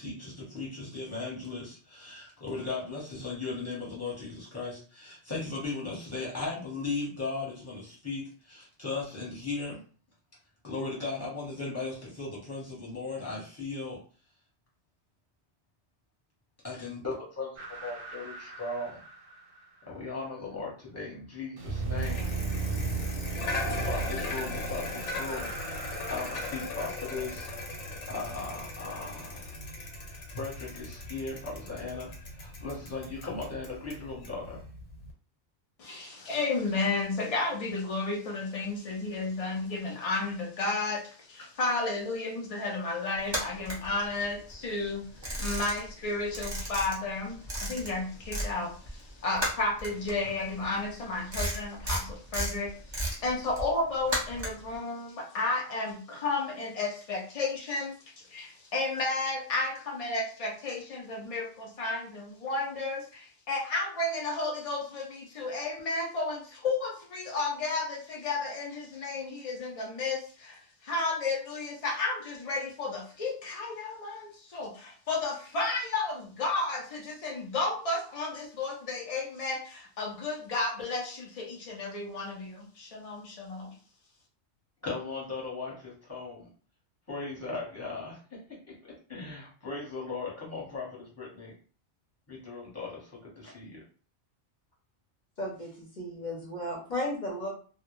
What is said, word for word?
teachers, the preachers, the evangelists. Glory to God. Bless this on you in the name of the Lord Jesus Christ. Thank you for being with us today. I believe God is going to speak to us in here. Glory to God. I wonder if anybody else can feel the presence of the Lord. I feel, I can feel the presence of the Lord very strong. And we honor the Lord today in Jesus' name. About this room, about this room. I see prophetess uh, uh, Frederick is here. Prophet Diana. Blessings on you. Come on, Diana. Greet the room, daughter. Amen. To God be the glory for the things that he has done. Giving honor to God. Hallelujah. Who's the head of my life? I give honor to my spiritual father. I think he got kicked out. Uh, Prophet Jay. I give honor to my husband, Apostle Frederick. And to all those in the room, I am come in expectation. Amen. I come in expectations of miracle signs and wonders. And I'm bringing the Holy Ghost with me too. Amen. For when two or three are gathered together in his name, he is in the midst. Hallelujah. So I'm just ready for the for the fire of God to just engulf us on this Lord's Day. Amen. A good God bless you to each and every one of you. Shalom, shalom. Come on, daughter, watch his tone. Praise our God. Praise the Lord. Come on, Prophetess Brittany. Read the room, daughter. So good to see you. So good to see you as well. Praise the Lord.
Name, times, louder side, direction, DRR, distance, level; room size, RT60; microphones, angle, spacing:
voice 1, 0.0-9.8 10.6-14.0 16.6-19.0 19.8-22.2 23.5-25.8 26.1-27.5 28.1-29.5 30.4-34.6 84.8-86.5 87.1-88.4 88.7-91.5 92.3-93.8, left 3 dB, 15° left, -4 dB, 0.8 m, -37 dB
sound 1, 17.6-19.8 21.6-26.7, right 4 dB, 60° right, 0.7 m, -36 dB
Bicycle, 22.0-35.1, left 2 dB, 90° left, 1.1 m, -38 dB
voice 2, 35.8-45.1 45.4-70.5 70.8-83.7, left 3 dB, 70° left, -1 dB, 0.3 m, -32 dB
sound 2, 43.2-44.5 44.9-46.0 46.3-48.5 48.8-54.7, equal, 25° right, 0.7 m, -34 dB
voice 3, 95.4-97.5, left 1 dB, 45° left, -2 dB, 0.7 m, -35 dB
2.1 x 2.0 x 3.0 m, 0.40 s
omnidirectional pair, 1.2 m